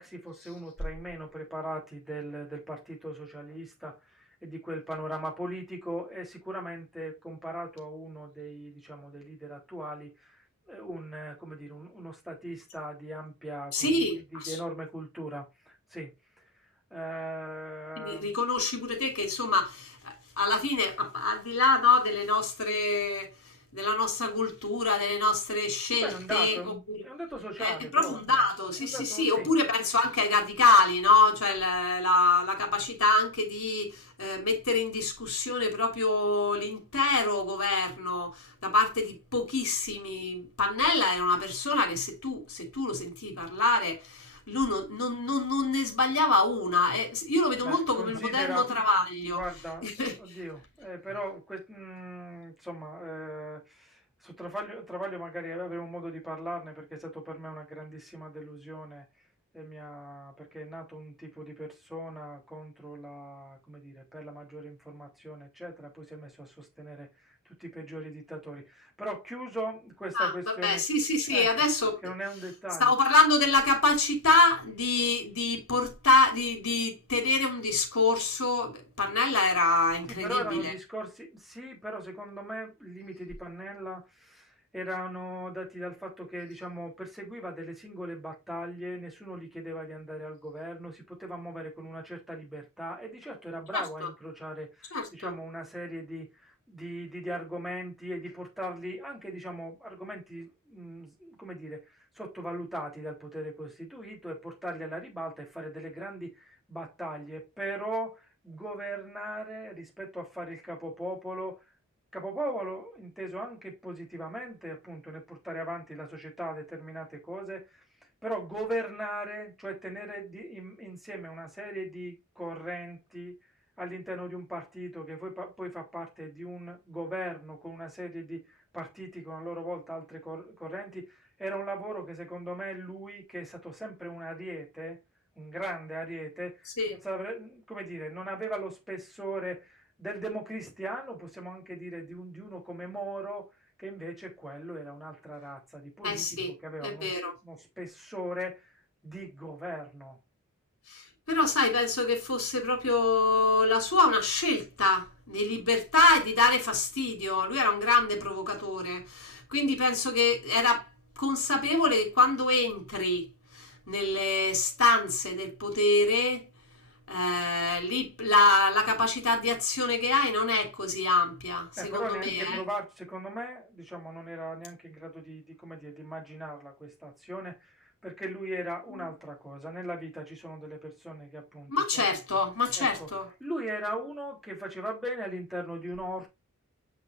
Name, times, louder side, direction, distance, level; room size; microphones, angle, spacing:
voice 1, 0.0-10.4 10.6-14.1 14.3-16.1 16.9-18.4 26.0-26.7 27.0-28.4 28.8-29.5 47.6-48.8 49.3-59.0 59.5-67.1 67.5-70.8 71.3-71.5 72.0-72.9 80.1-101.8 102.2-111.6 112.1-117.6 118.2-123.3 123.8-135.0 135.4-143.5 143.8-147.1 147.4-148.7 149.0-150.2 171.8-182.2 182.8-183.1 183.4-186.3, right 1 dB, ahead, 3.7 m, -39 dB
voice 2, 13.7-14.6 18.0-23.3 23.7-27.0 27.6-49.4 49.8-50.1 70.1-72.0 72.8-80.7 93.7-94.1 94.9-95.3 136.8-136.9 146.0-146.5 146.8-147.3 150.9-151.0 151.3-160.9 161.2-163.3 163.5-166.5 167.1-172.6 178.9-179.0 181.7-183.3, left 3 dB, 70° left, 3.1 m, -26 dB
7.8 x 5.8 x 2.6 m
head